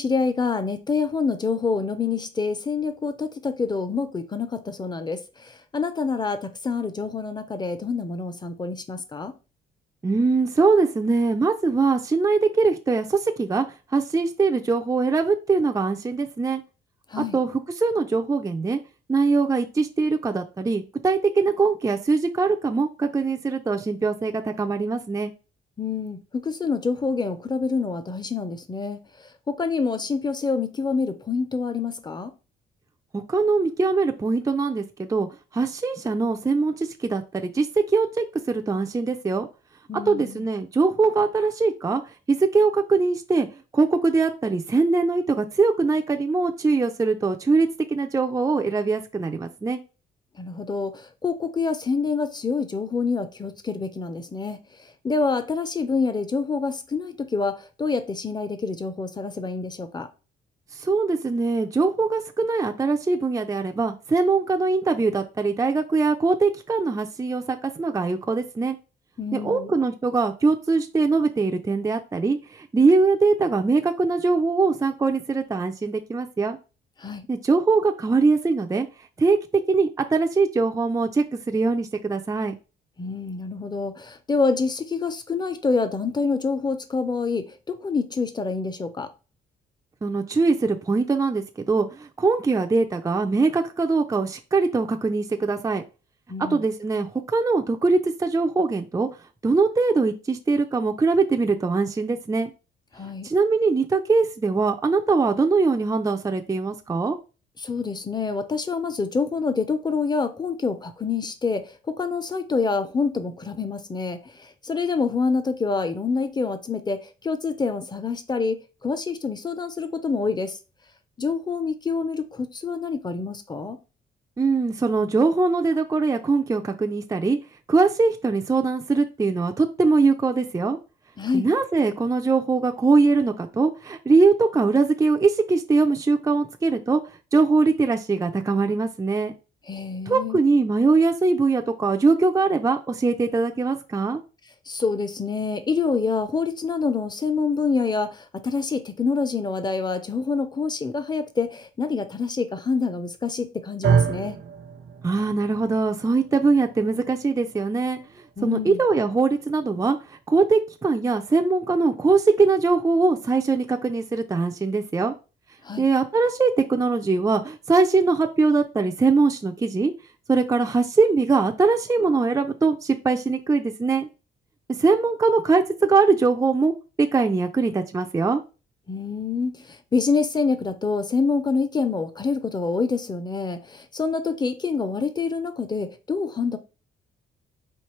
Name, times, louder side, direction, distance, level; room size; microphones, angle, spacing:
voice 1, 0.0-9.3 17.1-17.4 25.8-29.0 29.5-32.3 39.9-40.5 50.4-54.6 55.0-60.1 69.2-69.7 77.0-77.3 83.0-89.1 96.3-96.6 102.9-103.3 107.6-114.2 114.6-120.6 121.2-123.8 131.2-131.5 139.7-140.4 144.7-154.4 158.4-158.8 165.6-165.9 178.9-179.7 179.9-186.6, left 4 dB, 20° left, 0.7 m, -26 dB
voice 2, 10.0-13.6 13.9-16.6 17.2-18.8 19.1-25.3 33.1-35.3 35.5-37.7 37.9-39.5 40.1-42.0 42.3-43.5 43.7-49.8 60.8-68.8 69.3-76.6 77.3-78.9 79.2-79.4 79.7-82.5 90.0-95.8 96.5-99.1 99.4-102.5 103.2-107.2 124.4-127.4 127.7-130.8 131.3-137.0 137.3-139.3 140.1-144.2 155.0-158.0 158.4-160.0 160.3-165.1 165.8-169.9 170.3-174.1 174.7-176.7 177.0-178.4, right 4 dB, 15° right, 0.4 m, -22 dB
short hit with reverb, 153.8-162.1, right 6 dB, 60° right, 0.7 m, -30 dB
4.5 x 2.8 x 3.2 m
cardioid pair, 90°, 20 cm